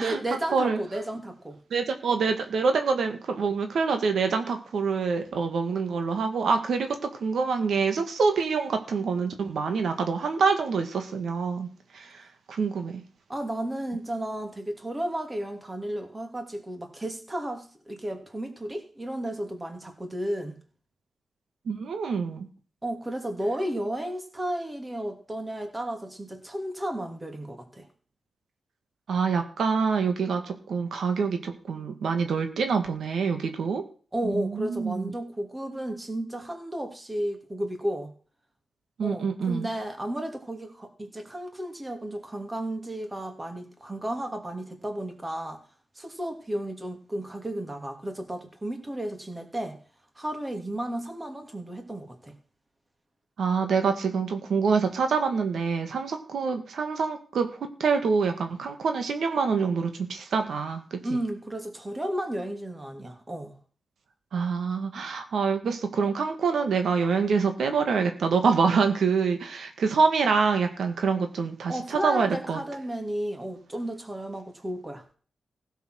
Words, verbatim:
내, 내장 타코를, 타코, 내장 타코. 내장, 어, 내장, 내로 된 거 먹으면 큰일 나지. 내장 타코를 어, 먹는 걸로 하고. 아, 그리고 또 궁금한 게 숙소 비용 같은 거는 좀 많이 나가. 너 한 달 정도 있었으면 궁금해. 아, 나는 있잖아 되게 저렴하게 여행 다니려고 해가지고 막 게스트하우스 이렇게 도미토리 이런 데서도 많이 잤거든. 음, 어, 그래서 너의 여행 스타일이 어떠냐에 따라서 진짜 천차만별인 것 같아. 아, 약간 여기가 조금 가격이 조금 많이 널뛰나 보네, 여기도. 어, 어, 그래서 음, 완전 고급은 진짜 한도 없이 고급이고, 음, 어, 음, 근데 음. 아무래도 거기가 거- 이제 칸쿤 지역은 좀 관광지가 많이, 관광화가 많이 됐다 보니까 숙소 비용이 조금 가격은 나가. 그래서 나도 도미토리에서 지낼 때 하루에 이만 원, 삼만 원 정도 했던 것 같아. 아, 내가 지금 좀 궁금해서 찾아봤는데, 삼성급, 삼성급 호텔도 약간 칸쿤은 십육만 원 정도로 좀 비싸다. 그치? 음, 그래서 저렴한 여행지는 아니야. 어. 아, 아, 알겠어. 그럼 칸쿤은 내가 여행지에서 빼버려야겠다. 너가 말한 그, 그 섬이랑 약간 그런 것 좀 어, 다시 찾아봐야 플라야 될 델 것 같아. 카르멘이 어, 좀 더 저렴하고 좋을 거야.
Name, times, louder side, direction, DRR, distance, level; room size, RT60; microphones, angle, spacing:
voice 1, 0.0-1.6 13.3-20.6 22.8-27.9 34.1-38.1 39.0-45.6 46.0-49.8 50.2-52.3 61.0-63.6 71.7-75.0, right 1 dB, 15° right, 5 dB, 2.9 m, -33 dB
voice 2, 1.7-11.7 11.9-13.0 21.7-22.5 29.1-33.8 34.2-35.1 39.0-39.7 53.4-57.5 57.8-61.2 64.3-72.6, right 5 dB, 80° right, 6 dB, 2.0 m, -26 dB
16.0 x 7.1 x 6.5 m, 0.41 s
wide cardioid pair, 110°, 0 cm